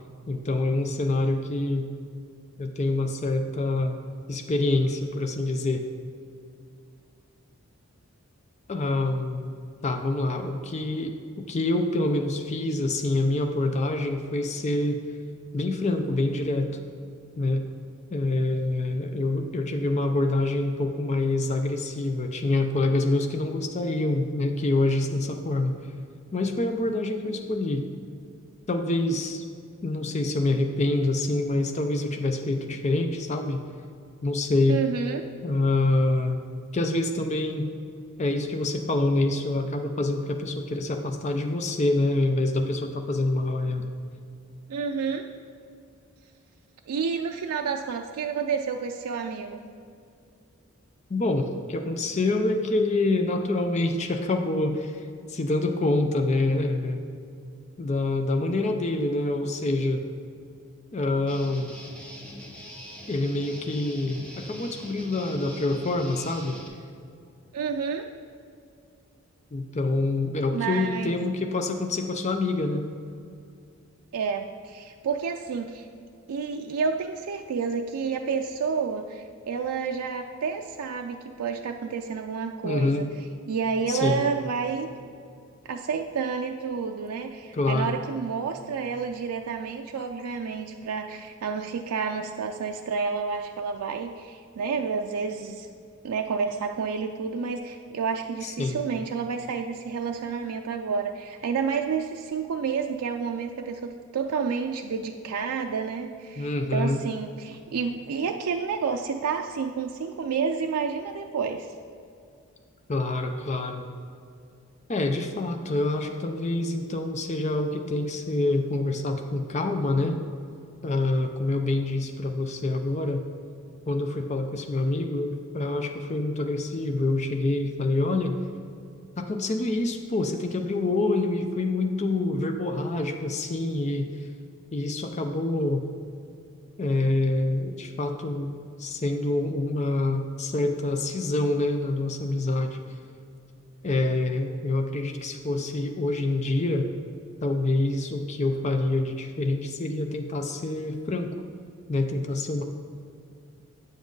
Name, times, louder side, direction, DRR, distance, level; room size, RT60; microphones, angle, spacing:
voice 1, 0.3-1.9 2.6-4.0 4.3-5.8 8.7-9.6 9.8-15.0 15.5-16.8 17.4-17.7 18.1-25.8 26.3-27.8 28.7-29.4 29.8-33.6 34.2-34.8 35.4-36.4 36.7-37.7 38.2-43.9 51.1-57.0 57.8-60.0 60.9-61.8 63.1-66.6 69.5-72.9 82.6-83.1 83.9-84.2 87.5-88.0 98.4-98.8 106.4-107.0 112.9-113.8 114.9-120.2 120.8-123.3 123.9-128.4 129.2-134.1 134.7-135.8 136.8-138.5 138.8-142.8 143.8-146.9 147.4-151.3 151.9-152.6, left 2 dB, 30° left, 5 dB, 0.4 m, -26 dB
voice 2, 34.7-35.2 44.7-45.3 46.9-49.6 67.5-68.1 70.5-71.2 74.1-75.9 76.3-83.1 83.5-84.9 85.6-95.7 96.0-111.7, right 5 dB, 85° right, 4 dB, 0.4 m, -30 dB
Guitar, 61.3-66.7, equal, 5° left, 0.9 m, -43 dB
8.4 x 7.3 x 3.9 m, 2.4 s
head